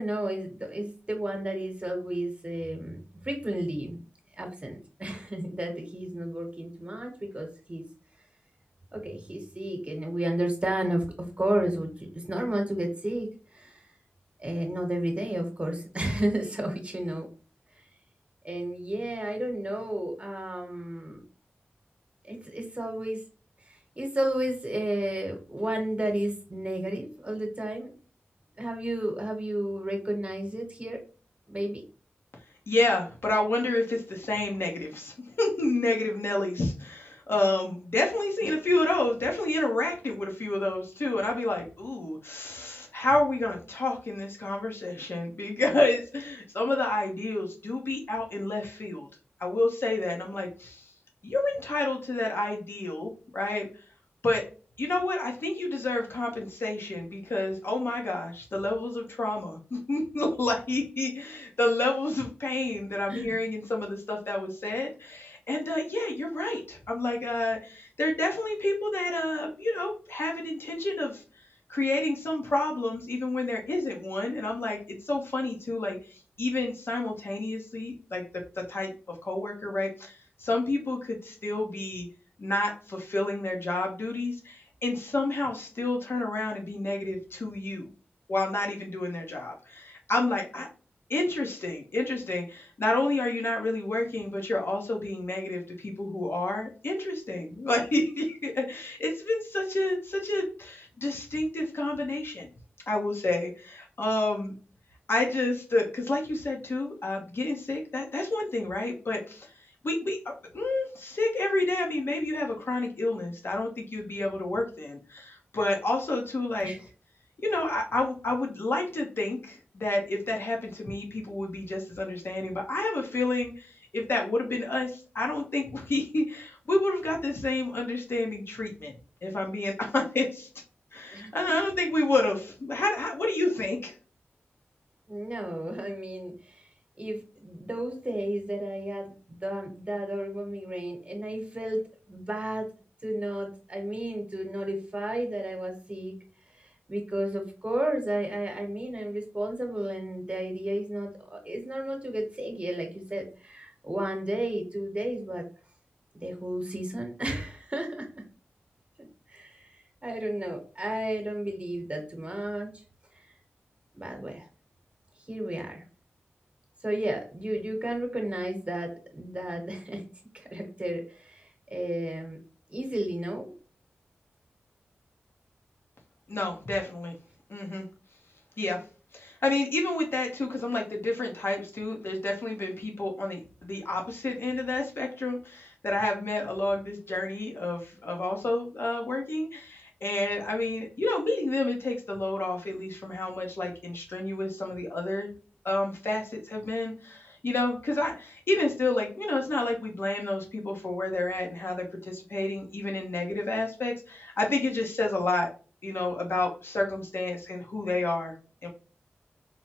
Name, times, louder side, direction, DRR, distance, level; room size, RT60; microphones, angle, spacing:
voice 1, 0.0-4.0 4.4-7.9 8.9-13.3 13.5-13.9 14.4-17.3 18.4-21.2 22.3-23.2 23.7-27.9 28.6-31.0 31.5-31.8 38.4-38.5 63.1-63.3 116.6-116.8 131.1-131.7 135.1-136.7 137.0-142.7 143.0-146.2 146.5-155.4 156.1-158.2 159.0-162.8 163.9-164.5 165.3-165.8 166.8-170.0 170.3-172.4 172.7-173.5, right 1 dB, 30° right, 3 dB, 1.0 m, -32 dB
voice 2, 32.7-49.1 49.4-50.9 51.2-53.7 54.2-54.4 54.8-71.2 71.7-78.2 78.6-82.1 82.4-87.9 88.3-90.7 91.1-102.5 102.9-104.6 105.1-109.5 109.8-110.2 110.5-116.7 117.4-128.9 129.2-130.5 130.9-133.9 176.3-177.1 177.5-177.9 178.6-178.8 179.1-195.3 195.6-205.5 205.8-208.3 208.6-208.7, left 2 dB, 65° left, 1 dB, 0.9 m, -29 dB
4.2 x 2.1 x 2.9 m, 0.38 s
wide cardioid pair, 75°, 4 cm